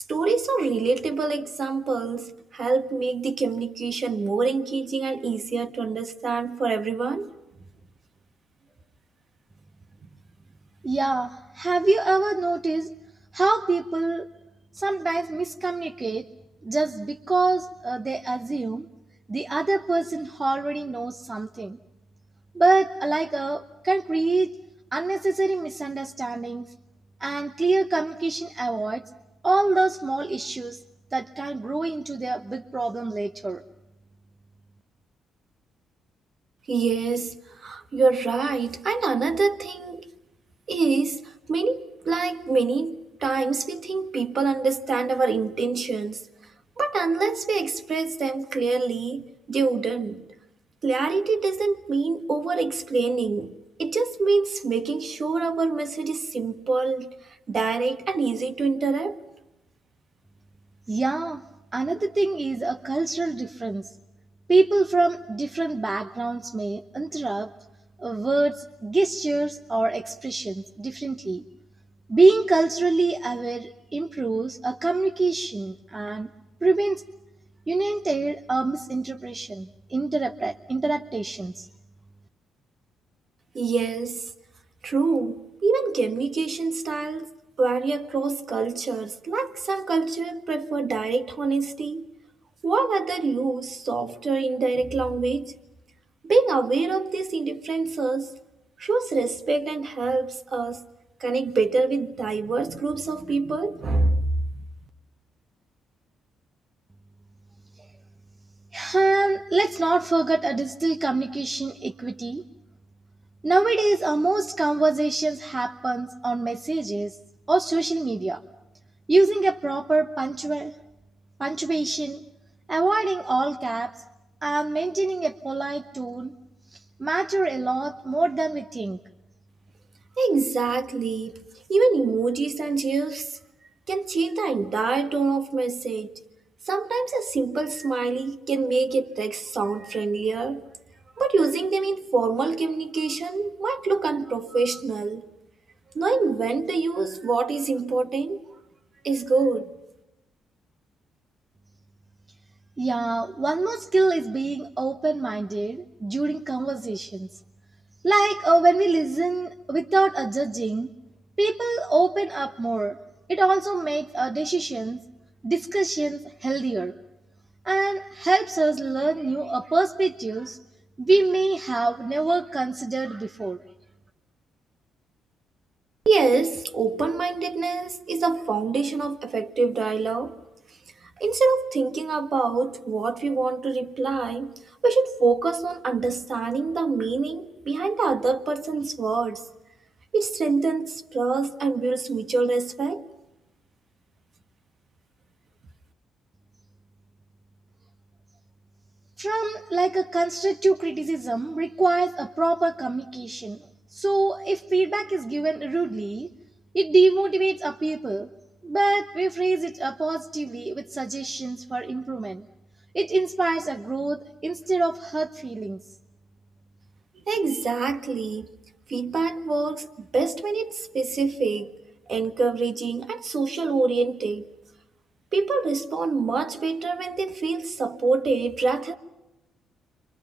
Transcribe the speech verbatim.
Stories or relatable examples help make the communication more engaging and easier to understand for everyone. Yeah, have you ever noticed how people sometimes miscommunicate just because uh, they assume the other person already knows something? But uh, like uh, can create unnecessary misunderstandings, and clear communication avoids all those small issues that can grow into their big problem later. Yes, you're right. And another thing is many like many times we think people understand our intentions, but unless we express them clearly, they wouldn't. Clarity doesn't mean over explaining. It just means making sure our message is simple, direct, and easy to interrupt. Yeah, another thing is a cultural difference. People from different backgrounds may interrupt uh, words, gestures, or expressions differently. Being culturally aware improves a communication and prevents unintended uh, misinterpretation, interrupt, interruptations. Yes, true. Even communication styles vary across cultures. Like some cultures prefer direct honesty, while others use softer indirect language. Being aware of these differences shows respect and helps us connect better with diverse groups of people. And let's not forget a digital communication equity. Nowadays, uh, most conversations happens on messages or social media. Using a proper punctua- punctuation, avoiding all caps, and maintaining a polite tone matter a lot more than we think. Exactly. Even emojis and GIFs can change the entire tone of message. Sometimes a simple smiley can make a text sound friendlier, but using them in formal communication might look unprofessional. Knowing when to use what is important is good. Yeah, one more skill is being open minded during conversations. Like uh, when we listen without a judging, people open up more. It also makes our decisions, discussions healthier and helps us learn new uh, perspectives we may have never considered before. Yes, open mindedness is a foundation of effective dialogue. Instead of thinking about what we want to reply, we should focus on understanding the meaning behind the other person's words. It strengthens trust and builds mutual respect. From like a constructive criticism requires a proper communication. So if feedback is given rudely, it demotivates our people. But we phrase it uh, positively with suggestions for improvement. It inspires a growth instead of hurt feelings. Exactly. Feedback works best when it's specific, encouraging, and social oriented. People respond much better when they feel supported rather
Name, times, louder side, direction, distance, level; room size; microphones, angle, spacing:
voice 1, 0.0-7.3 36.7-40.1 40.7-46.2 46.8-50.2 50.8-53.5 53.8-57.1 57.5-59.2 83.5-84.3 84.8-87.3 87.6-92.1 92.6-95.5 96.2-98.3 98.8-100.9 101.2-104.3 130.2-131.4 131.7-133.4 133.9-136.1 136.6-140.6 141.2-145.3 145.9-148.4 149.0-149.7 176.0-180.4 181.0-184.5 184.8-189.4 190.1-193.0 217.2-218.5 218.9-221.8 222.1-224.5 225.3-229.0, right 4 dB, 45° right, 1.6 m, -25 dB
voice 2, 10.8-12.9 13.3-14.3 14.7-16.2 16.6-18.9 19.3-21.8 22.5-24.5 24.9-26.6 27.2-29.0 29.4-30.8 31.1-33.6 60.9-61.4 61.7-63.9 64.5-67.5 68.0-71.4 72.1-76.3 76.6-77.0 77.7-81.7 108.7-112.4 113.4-117.1 117.5-118.4 119.1-120.7 121.4-122.2 122.7-123.9 124.4-126.3 126.7-129.0 152.8-157.3 158.0-160.9 161.4-163.0 163.3-165.0 165.4-166.9 167.6-170.6 171.0-173.6 199.2-203.6 203.9-206.3 206.7-208.3 208.6-212.4 212.9-215.8, right 3 dB, 20° right, 0.9 m, -25 dB
30.0 x 25.0 x 5.8 m
cardioid pair, 115°, 0 cm